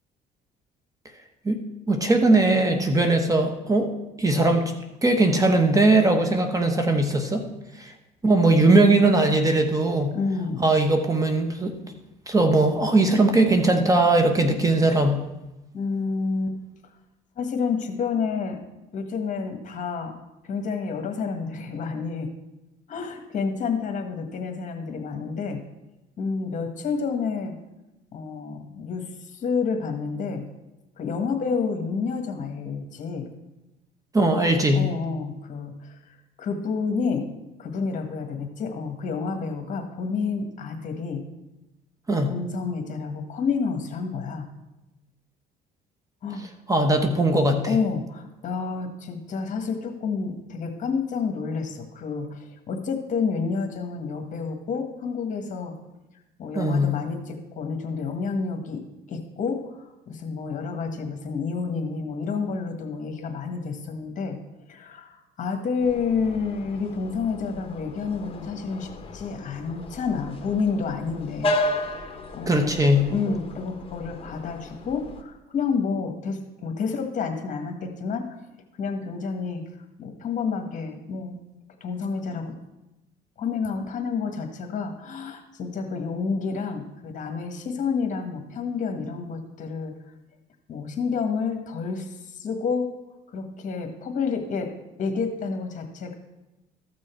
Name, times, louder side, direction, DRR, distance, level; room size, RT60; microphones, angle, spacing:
voice 1, 1.9-3.9 4.2-4.7 5.0-7.4 7.8-7.9 8.2-10.1 10.6-11.7 12.3-15.2 34.1-34.9 42.1-42.3 46.7-47.8 56.5-56.9 72.5-73.1, right 2 dB, 20° right, 6 dB, 1.0 m, -20 dB
voice 2, 10.1-10.7 15.7-16.6 17.4-18.6 18.9-20.1 20.4-22.3 22.9-25.6 26.2-27.5 28.1-29.0 29.3-30.5 31.0-33.3 34.7-36.0 36.4-37.3 37.6-41.2 42.3-44.5 46.2-46.5 47.6-55.7 56.4-58.8 59.1-59.8 60.1-64.4 64.7-71.6 72.0-72.8 73.1-78.2 78.8-79.6 80.0-81.4 81.8-82.6 83.4-89.9 90.7-92.1 92.4-92.9 93.3-94.7 95.0-96.1, left 5 dB, 50° left, 5 dB, 1.5 m, -29 dB
sound 1, 65.8-75.2, left 1 dB, 35° left, 1.2 m, -34 dB
14.0 x 6.2 x 4.5 m, 0.99 s
cardioid pair, 110°, 17 cm